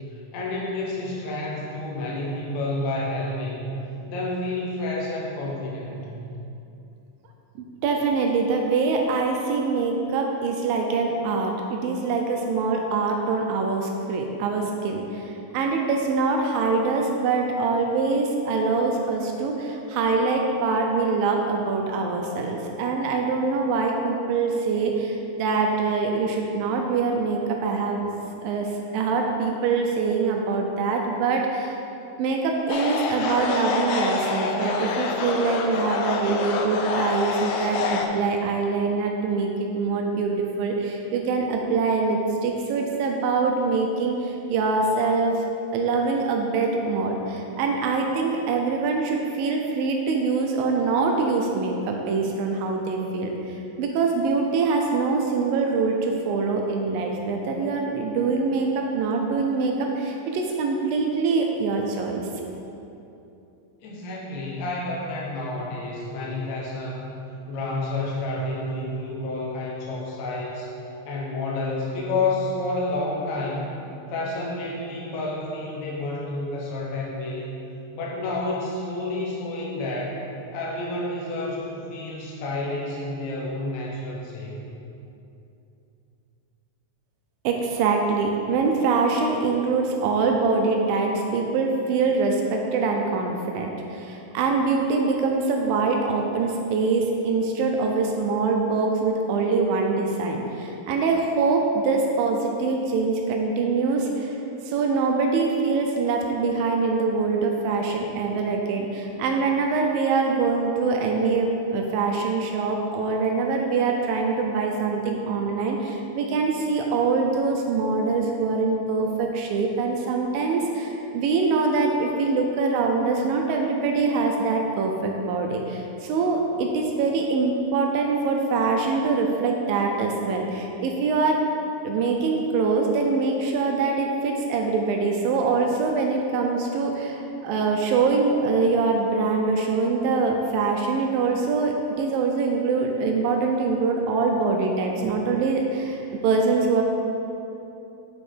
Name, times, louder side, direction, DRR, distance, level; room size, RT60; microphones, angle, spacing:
voice 1, 0.1-3.6 4.1-6.1 63.8-67.1 67.5-70.7 71.0-73.7 74.1-77.5 77.9-80.2 80.5-84.6, left 2 dB, 65° left, -4 dB, 1.9 m, -29 dB
voice 2, 7.8-28.1 28.4-31.8 32.2-45.4 45.7-62.3 87.4-104.4 104.7-131.4 131.8-146.8, right 4 dB, 85° right, 1 dB, 2.3 m, -24 dB
sound 1, 32.7-38.1, left 4 dB, 85° left, 1.7 m, -27 dB
7.0 x 4.9 x 4.4 m, 2.8 s
omnidirectional pair, 4.1 m